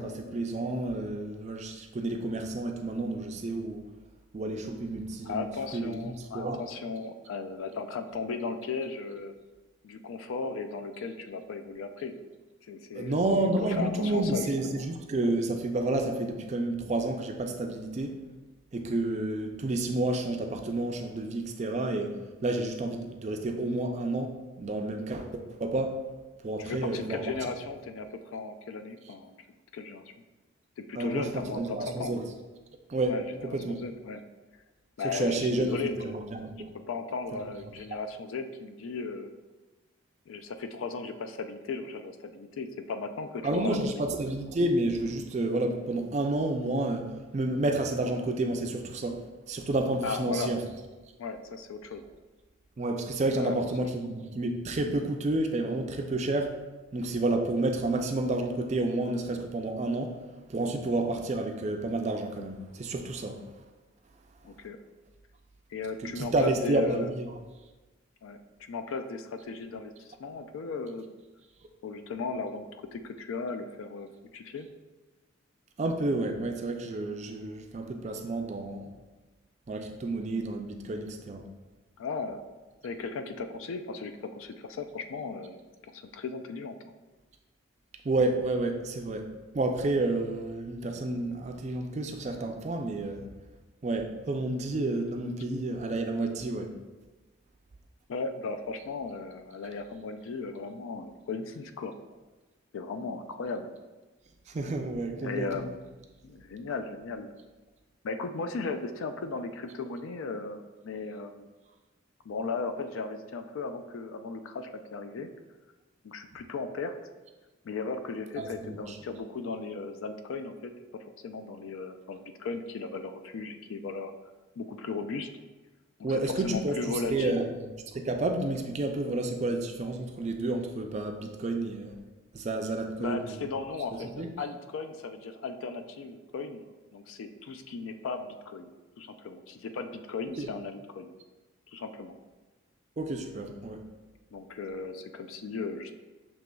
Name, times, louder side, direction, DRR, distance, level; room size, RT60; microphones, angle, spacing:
voice 1, 0.0-3.9 4.3-6.6 12.9-18.2 18.7-22.2 22.4-26.0 26.4-27.3 31.0-32.2 32.9-33.2 33.5-33.8 35.0-36.6 43.4-49.2 49.5-50.6 52.8-56.6 56.9-60.2 60.5-63.4 66.0-67.3 75.8-78.9 79.7-81.5 88.0-89.3 89.5-93.3 93.8-96.8 104.5-105.7 118.6-119.0 126.0-126.8 127.1-127.6 127.9-131.9 132.3-133.3 134.2-134.3 140.4-140.5 143.0-143.8, right 2 dB, 35° right, 4 dB, 0.3 m, -30 dB
voice 2, 5.2-9.3 9.8-12.2 12.7-14.8 26.6-29.3 29.7-30.0 30.8-32.1 33.1-34.2 35.0-36.2 36.9-39.3 40.3-43.8 50.0-50.6 51.2-52.0 53.4-53.6 64.4-64.8 65.7-67.1 68.2-68.4 68.7-71.1 71.8-74.7 82.0-82.4 82.8-85.6 85.9-86.8 98.1-101.9 102.7-103.7 105.2-105.8 106.2-107.3 108.0-111.5 112.3-115.3 116.0-116.9 117.6-124.1 124.6-125.3 126.0-127.5 133.0-136.6 136.9-138.7 139.0-141.1 141.7-142.2 144.3-145.9, left 4 dB, 80° left, 8 dB, 0.3 m, -36 dB
6.2 x 2.9 x 2.2 m, 1.2 s
head